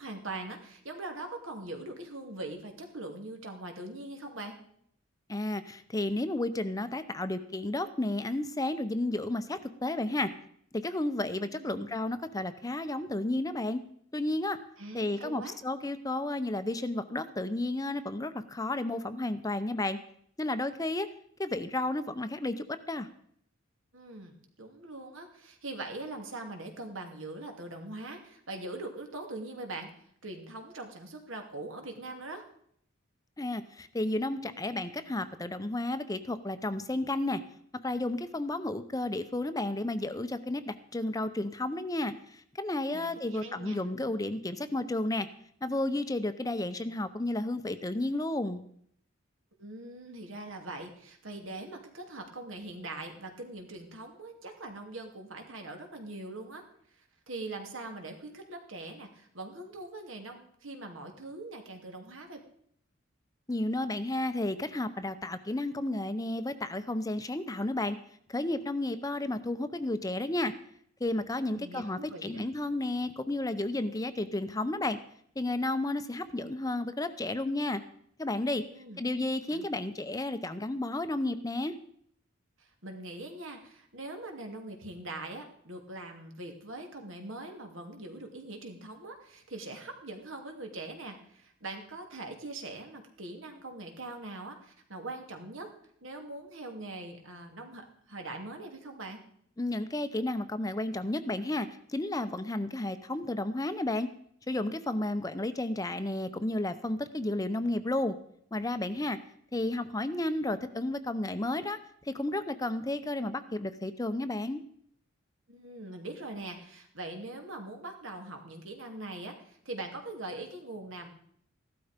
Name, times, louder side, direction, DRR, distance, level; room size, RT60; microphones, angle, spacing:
voice 1, 0.0-4.6 11.5-11.9 14.8-15.5 23.9-29.9 30.2-32.4 42.9-43.9 49.6-56.6 57.0-62.4 71.4-72.4 78.7-79.1 79.5-79.7 82.6-95.7 96.0-99.2 115.5-121.1, right 2 dB, 75° right, 4 dB, 2.8 m, -42 dB
voice 2, 5.3-10.3 10.7-13.8 14.1-14.6 14.9-20.0 20.4-21.1 21.4-23.1 33.4-37.4 37.8-45.3 45.6-48.7 63.5-68.0 68.3-70.5 71.0-75.0 75.4-77.8 78.2-78.6 79.0-81.7 99.6-104.1 104.5-108.1 108.5-109.2 109.5-114.6, left 2 dB, 15° left, 11 dB, 0.7 m, -32 dB
15.5 x 12.5 x 5.1 m, 0.66 s
head